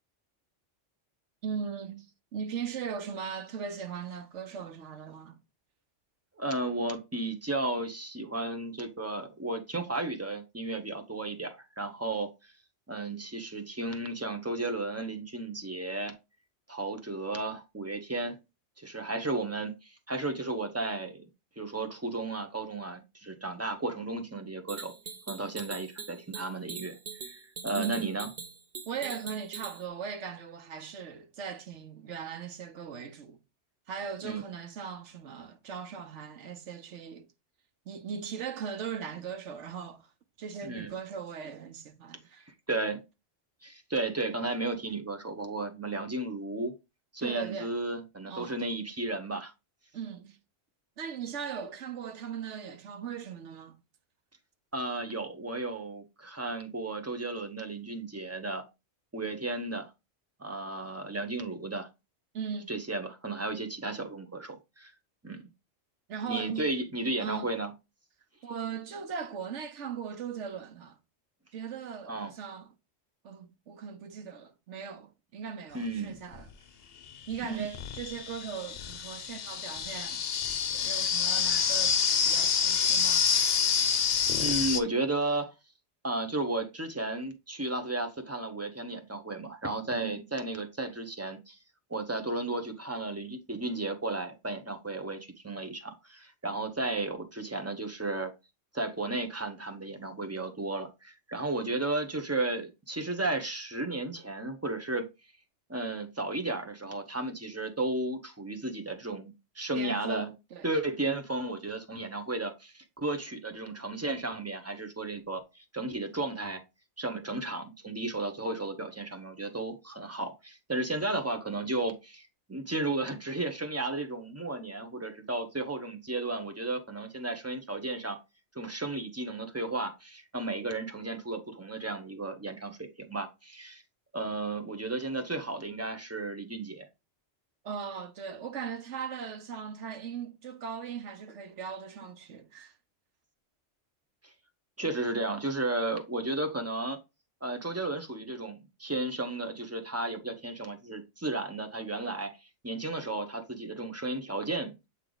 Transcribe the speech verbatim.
嗯，你平时有什么特别喜欢的歌手啥的吗？嗯，我比较喜欢这个，我听华语的音乐比较多一点儿，然后，嗯，其实听像周杰伦、林俊杰、陶喆、五月天，就是还是我们，还是就是我在比如说初中啊、高中啊，就是长大过程中听的这些歌手，可能到现在一直在听他们的音乐。呃，那你嗯，呢？我也和你差不多，我也感觉我还是在听原来那些歌为主，还有就可嗯能像什么张韶涵、S H.E，你你提的可能都是男歌手，然后这些女嗯，歌手我也很喜欢。对对对，刚才没有提女歌手，包括什么梁静茹、孙燕对对对，姿，可能都是嗯那一批人吧。嗯，那你像有看过他们的演唱会什么的吗？啊、有，我有看过周杰伦的、林俊杰的、五月天的、啊、梁静茹的嗯，这些吧，可能还有一些其他小众歌手。嗯，然后你你对你对演唱会嗯。呢？我就在国内看过周杰伦的，别的好嗯像，嗯，我可能不记得了，没有，应该没有，剩嗯下的。你感嗯。觉这些歌手怎么说，现场表现有什么哪个比较突出吗？嗯，我觉得，啊、就是我之前去拉斯维加斯看了五月天的演唱会嘛，然后在在那个在之前，我在多伦多去看了林俊林俊杰过来办演唱会，我也去听了一场，然后再有之前呢，就是在国内看他们的演唱会比较多了，然后我觉得就是其实，在十年前或者是嗯早一点儿的时候，他们其实都处于自己的这种生涯的巅峰，对，对巅峰，我觉得从演唱会的歌曲的这种呈现上面，还是说这个整体的状态上面，整场从第一首到最后一首的表现上面，我觉得都很好。但是现在的话，可能就嗯进入了职业生涯的这种末年，或者是到最后这种阶段，我觉得可能现在声音条件上这种生理机能的退化，让每一个人呈现出了不同的这样的一个演唱水平吧。呃，我觉得现在最好的应该是李俊杰。哦，对，我感觉他的像他音就高音还是可以飙得上去。确实是这样，就是我觉得可能，呃，周杰伦属于这种天生的，就是他也不叫天生嘛，就是自然的，他原来年轻的时候他自己的这种声音条件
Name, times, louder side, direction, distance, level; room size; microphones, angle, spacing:
voice 1, 1.4-2.1 2.3-5.4 27.8-28.1 28.9-33.4 33.9-37.3 37.9-40.1 40.4-42.5 47.2-47.7 48.3-48.6 49.9-50.4 51.0-53.8 62.3-62.7 66.1-66.7 67.2-67.5 68.4-71.0 71.5-72.7 73.2-76.5 77.3-80.2 80.7-83.5 89.9-90.2 109.8-110.7 137.6-142.7, right 7 dB, 85° right, 1.2 m, -39 dB
voice 2, 6.4-12.3 12.9-16.1 16.7-18.4 18.8-21.2 21.6-24.9 25.3-28.3 34.2-34.4 40.6-40.9 42.7-43.0 43.6-46.7 47.1-49.5 54.7-58.6 59.1-59.9 60.4-61.9 62.7-64.9 65.2-65.4 66.3-67.7 72.1-72.3 75.7-76.2 77.4-77.7 84.4-85.5 86.0-91.6 91.9-98.3 98.7-105.1 105.7-110.3 110.6-116.6 117.0-128.2 128.5-133.8 134.1-136.9 144.8-147.0 147.4-154.7, right 2 dB, 15° right, 1.0 m, -34 dB
sound 1, 24.7-29.8, right 5 dB, 50° right, 0.9 m, -42 dB
sound 2, 76.3-76.4 77.3-84.8, left 7 dB, 60° left, 0.9 m, -27 dB
7.8 x 3.4 x 3.9 m
omnidirectional pair, 1.2 m